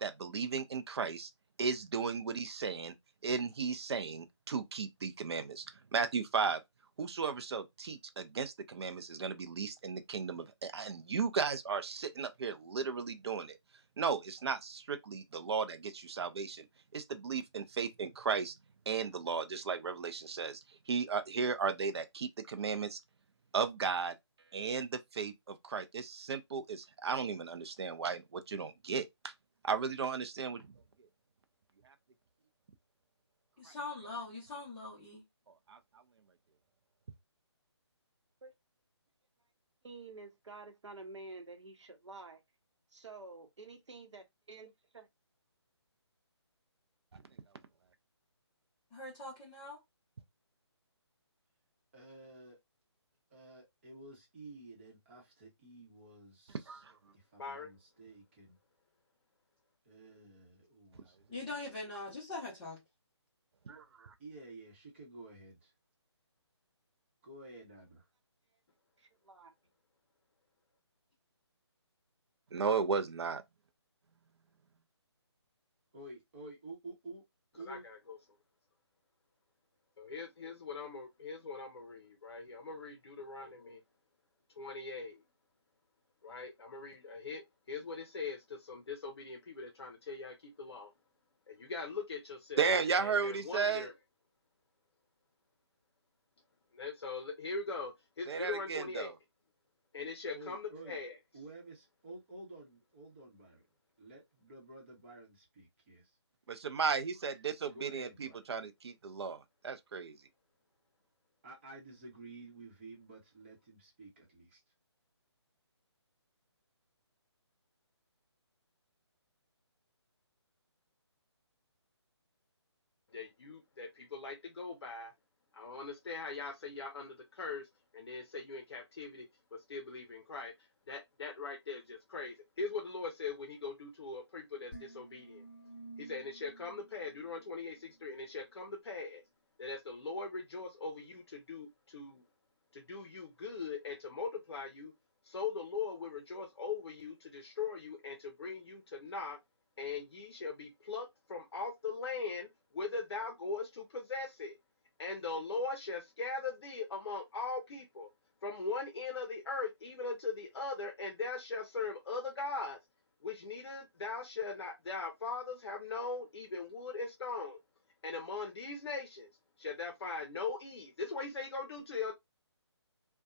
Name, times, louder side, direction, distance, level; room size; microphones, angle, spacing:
voice 1, 0.0-1.3 1.6-2.9 3.2-5.6 5.9-6.6 7.0-13.6 14.0-16.7 16.9-18.5 18.9-20.6 20.9-23.0 23.5-24.1 24.5-29.3 29.6-30.7 33.7-33.8 35.7-35.8 56.7-56.9 63.7-64.1 72.5-73.4 92.6-93.9 98.3-99.2 106.5-110.2, right 5 dB, 65° right, 0.5 m, -35 dB
voice 2, 33.6-35.2 48.9-49.8 61.3-62.8, left 2 dB, 15° left, 0.7 m, -42 dB
voice 3, 39.8-42.4 42.9-45.1 69.0-69.5, right 3 dB, 80° right, 0.9 m, -50 dB
voice 4, 51.9-52.6 53.3-56.8 57.1-58.6 59.8-61.2 64.2-65.7 67.2-68.0 75.9-77.2 77.6-77.8 100.3-101.0 101.3-103.6 104.0-106.1 107.7-108.4 111.4-114.6, right 2 dB, 25° right, 1.0 m, -51 dB
voice 5, 77.7-78.2 80.0-83.8 84.6-85.2 86.2-90.9 91.5-92.7 93.0-93.9 96.8-99.1 99.9-101.1 123.1-125.1 125.5-127.6 127.9-130.5 130.9-135.4 136.0-139.2 139.6-142.2 142.7-144.9 145.3-149.4 149.8-152.5 152.7-154.6 155.0-158.1 158.4-162.8 163.2-167.6 168.0-169.3 169.6-172.1, left 4 dB, 65° left, 0.7 m, -40 dB
sound 1, 134.7-138.1, right 2 dB, 40° left, 1.0 m, -52 dB
2.6 x 2.2 x 2.2 m
hypercardioid pair, 165°, 15 cm